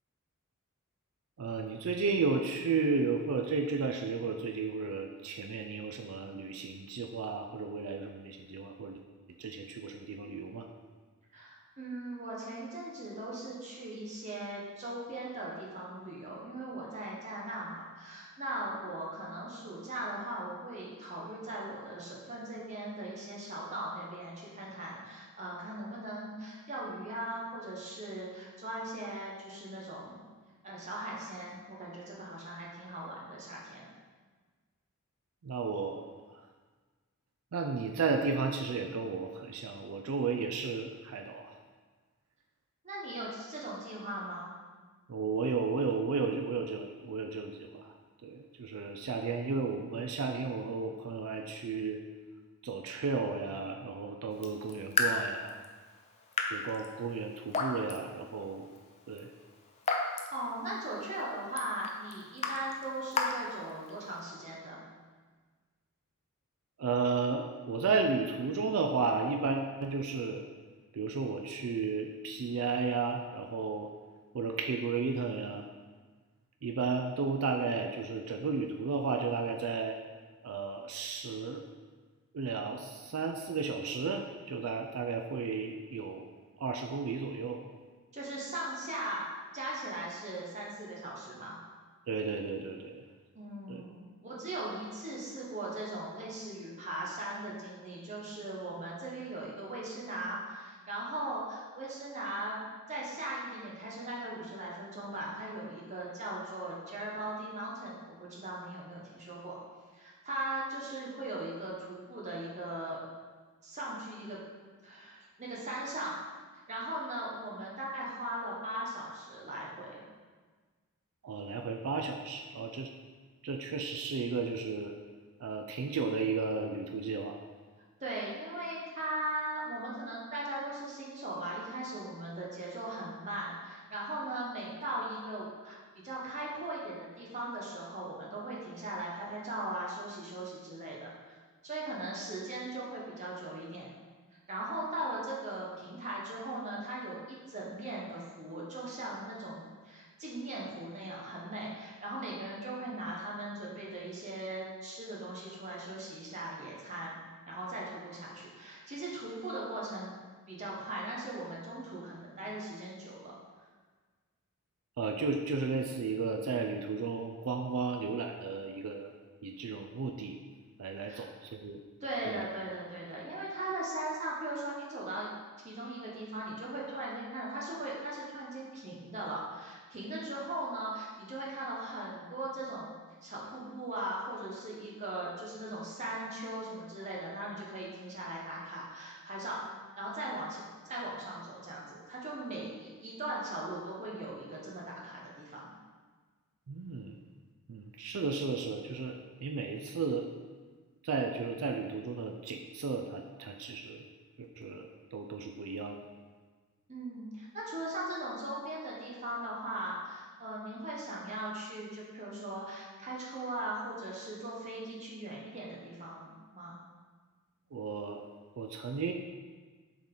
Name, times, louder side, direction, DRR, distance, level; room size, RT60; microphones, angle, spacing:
voice 1, 1.4-9.0 9.4-10.7 35.4-36.4 37.5-41.5 45.1-47.9 48.2-52.0 52.6-55.6 56.5-58.7 59.1-59.3 66.8-70.4 70.9-73.9 74.3-75.7 76.6-80.0 80.4-81.6 82.3-86.3 86.6-87.6 92.1-93.0 93.7-93.9 121.2-122.9 123.4-125.0 125.4-127.4 165.0-169.1 169.4-170.4 170.8-171.8 172.2-172.4 196.7-197.2 197.7-200.3 201.0-204.1 204.4-206.0 217.7-218.3 218.6-219.1, right 4 dB, 85° right, 4 dB, 0.4 m, -34 dB
voice 2, 11.3-30.2 30.6-33.9 42.8-44.5 60.3-64.8 88.1-89.2 89.5-91.6 93.3-102.6 102.9-109.6 109.9-113.0 113.6-114.4 114.8-116.2 116.7-120.0 128.0-141.4 141.6-143.9 144.5-157.2 157.5-160.1 160.5-163.3 171.0-171.2 172.0-175.3 175.6-182.9 183.2-189.6 190.0-195.7 206.9-216.8, right 1 dB, 35° right, -4 dB, 1.2 m, -39 dB
Raindrop / Drip, 54.3-64.2, left 3 dB, 30° left, 0.5 m, -37 dB
7.2 x 3.9 x 3.8 m, 1.4 s
head